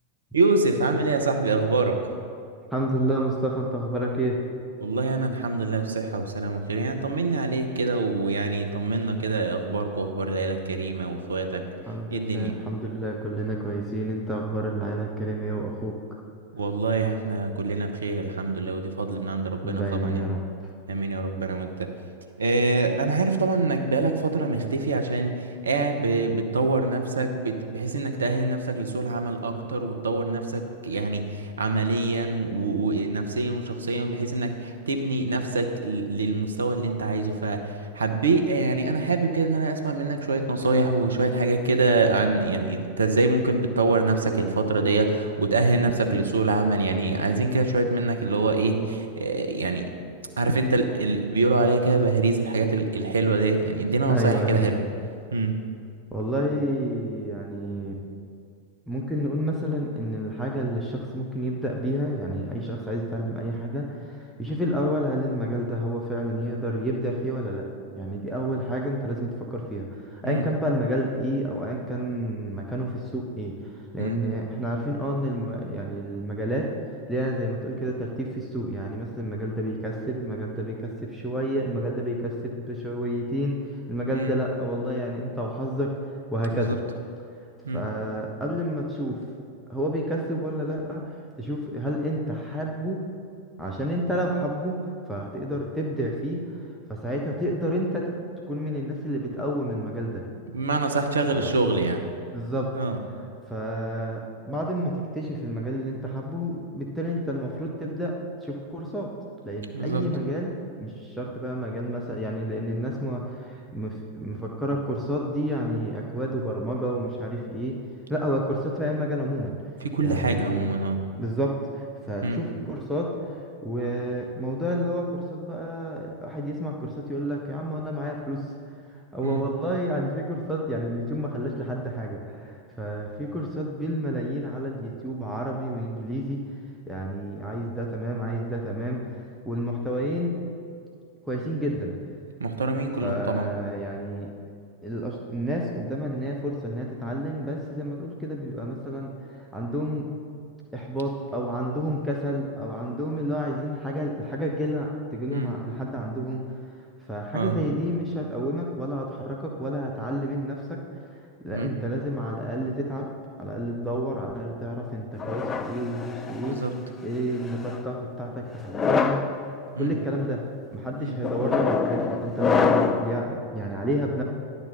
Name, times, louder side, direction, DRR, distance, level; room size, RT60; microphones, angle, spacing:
voice 1, 0.3-2.0 4.8-11.6 12.1-12.5 16.5-20.2 20.9-21.9 22.4-25.4 25.6-49.8 50.4-54.8 55.3-55.6 70.3-70.4 74.0-74.2 84.1-84.3 86.5-86.8 87.6-87.8 100.5-102.0 102.7-103.0 109.7-110.0 119.8-121.0 122.2-122.4 129.2-129.4 142.4-143.5 155.3-155.5 157.3-157.5 161.5-161.7 166.4-166.7 169.7-169.9 171.0-171.2, right 3 dB, 70° right, 6 dB, 0.8 m, -25 dB
voice 2, 2.7-4.4 11.8-16.0 19.6-20.7 54.1-54.7 56.1-58.0 58.9-67.7 68.0-76.7 77.1-85.9 86.3-86.8 87.7-89.2 89.7-93.1 93.6-96.4 96.9-98.1 98.5-100.2 101.3-101.5 102.3-102.7 103.5-109.1 109.4-117.8 118.1-119.6 120.0-120.8 121.1-128.4 129.1-136.4 136.9-139.2 139.4-140.4 141.2-142.0 143.0-144.3 144.8-150.1 150.7-156.5 157.1-160.8 161.4-163.1 163.4-166.6 167.0-169.5 169.8-170.4 170.7-174.2, equal, ahead, -3 dB, 0.9 m, -30 dB
sound 1, 165.2-166.6 167.4-167.8 168.6-169.3 170.0-170.3 171.2-173.1, left 5 dB, 20° left, 0.5 m, -25 dB
10.5 x 4.1 x 6.8 m, 2.3 s
figure-of-eight pair, 90°, 0 cm